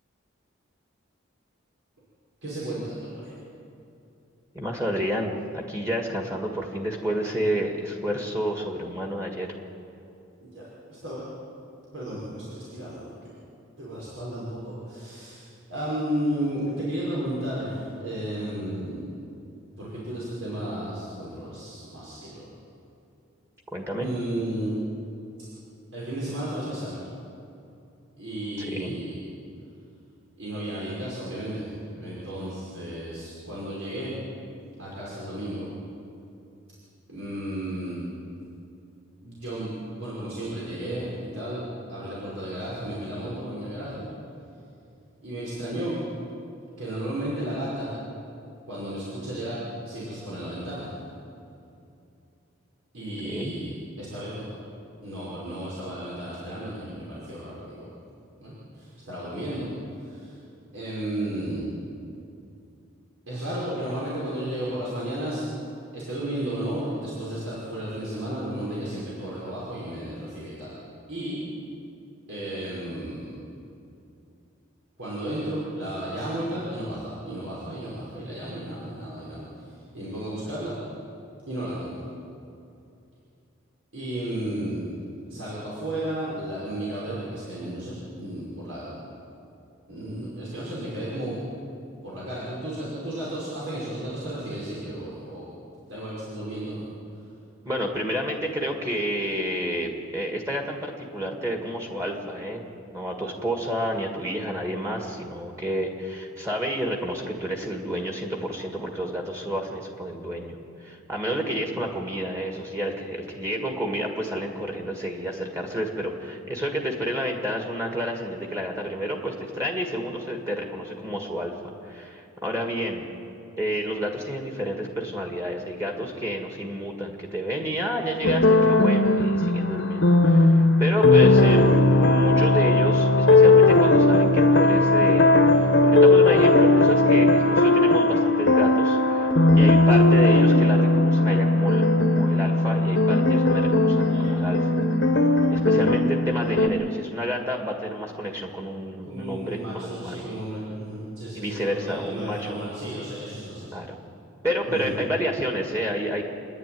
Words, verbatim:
¿Qué se cuenta, Salvador? ¿Qué más, Adrián? Aquí ya descansando por fin después de ese esfuerzo sobrehumano de ayer. Ya, estaba... Perdón, me estoy estirando, que tengo la espalda un poco... Am, te quería preguntar, em, porque tú de este tema controlas más que yo. Cuéntame. Mm, el fin de semana te vas a casar Sí. y, y no había nadie en casa, obviamente. Entonces, cuando llegué a casa el domingo, mm, yo, bueno, como siempre, llegué y tal, abrí la puerta del garaje, metí la moto en el garaje y me extrañó que normalmente la gata, cuando me escucha llegar, siempre se pone en la ventana. Sí. Y esta vez no. No, no estaba en la ventana esperándome y me pareció raro. Digo, bueno, estará durmiendo. Em, es raro porque normalmente cuando yo llego por las mañanas, esté durmiendo o no, después de estar fuera el fin de semana, normalmente ella siempre corre para abajo y me recibe y tal. Y em, cuando entro, la llamo y tal, y no baja, y no baja, y no baja, y la llamo y nada, y nada, y nada. Y me pongo a buscarla y no la encuentro. Y mm, salgo para afuera, la miro a ver porque es que no sé, mm, por la... mm, es que no sé, me quedé como por la cara. Tus, tus gatos hacen eso, tus gatos te reciben siempre, o, o da igual que estés durmiendo, ¿no? Bueno, primeramente creo que eh, esta gata en particular te ve como su alfa, ¿eh? No a tu esposa, ni a tu hija, a nadie más, sino que sabe y reconoce que tú eres el dueño cien por ciento porque los gatos solo hacen eso con el dueño. A menos de que llegues con la comida, ¿eh? Eso sí, el que, el que llegue con comida pues salen corriendo enseguida a acercárseles, pero eso de que te espere en la ventana es una clara señal de que la gata primero pues te extraña y segundo se te reconoce como su alfa. Ahora bien, eh, los gatos tienen diferentes personalidades. Hay gatos que no se inmutan, que te ven y ah, ya llegaste, qué bueno, y siguen durmiendo. Pero pues eh, muchos de ellos, especialmente cuando saben que tú eres de... Yo te doy un ejemplo, tú sabes que nosotros tenemos bastantes gatos y hay parte de ellos que la reconocen allá como el, como el alfa y hay parte de ellos que me reconocen como el alfa. Especialmente en temas de género. Si es una gata va a tener más conexión con un, un Un, un hombre que con un macho, sí, humano. un hombre. Ujú. Sí, Y sí, sí. viceversa, o Lo, un lo de macho. forma, sí, lo sé, eso sí lo sé. Claro. Pero, pero hay, hay variaciones, ¿eh? Hay, hay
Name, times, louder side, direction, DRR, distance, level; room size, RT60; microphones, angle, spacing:
voice 1, 2.4-3.3 10.4-11.2 11.9-13.1 13.8-19.0 19.8-22.4 24.0-24.7 25.9-27.0 28.2-29.2 30.4-34.2 34.8-35.7 37.1-38.1 39.2-39.7 40.0-44.0 45.2-46.0 46.8-47.9 48.7-50.9 52.9-54.4 55.0-57.9 58.4-59.7 60.0-60.4 60.7-61.7 63.3-65.4 65.9-70.7 71.1-71.4 72.3-73.3 75.0-80.8 81.5-82.1 83.9-84.8 85.3-89.1 89.9-91.4 92.0-95.4 95.9-96.9 111.6-111.9 139.7-139.9 144.1-144.3 149.0-153.7 154.7-154.9, right 1 dB, 80° right, -7 dB, 5.6 m, -33 dB
voice 2, 4.5-9.5 23.7-24.1 28.6-29.0 53.3-53.5 97.7-102.7 102.9-121.5 121.8-123.1 123.6-135.3 135.6-139.3 139.5-144.6 145.5-150.3 151.3-152.6 153.7-154.0 154.4-156.2, equal, 15° right, 1 dB, 1.9 m, -30 dB
sound 1, 128.2-146.7, left 2 dB, 65° left, 1.1 m, -18 dB
26.5 x 11.0 x 9.5 m, 2.7 s
head